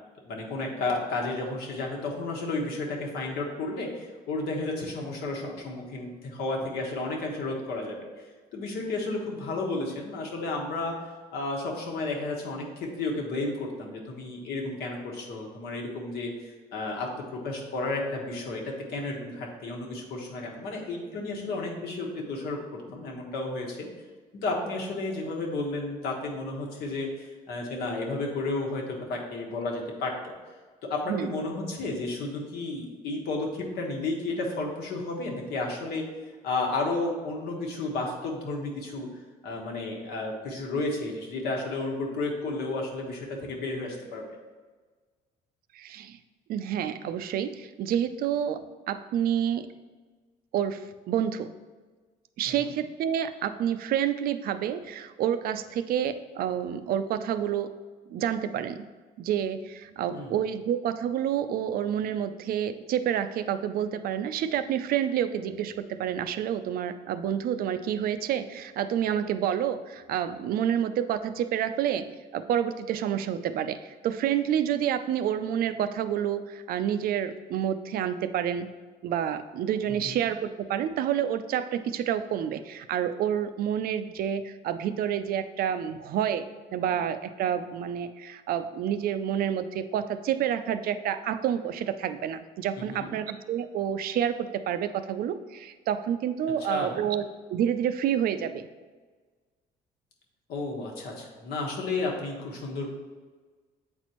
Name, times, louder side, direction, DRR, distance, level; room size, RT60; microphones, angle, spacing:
voice 1, 0.2-8.0 8.5-23.9 24.4-30.3 30.8-36.0 36.4-39.1 39.4-44.2 52.5-52.7 60.1-60.3 79.9-80.2 92.9-93.1 96.6-97.1 100.5-102.9, left 2 dB, 70° left, 0 dB, 1.4 m, -32 dB
voice 2, 45.7-46.2 46.5-49.7 50.5-51.5 52.4-57.7 58.1-58.9 59.2-78.7 79.0-97.3 97.5-98.7, right 9 dB, 60° right, 11 dB, 0.4 m, -29 dB
7.9 x 4.3 x 3.0 m, 1.4 s
cardioid pair, 110°, 17 cm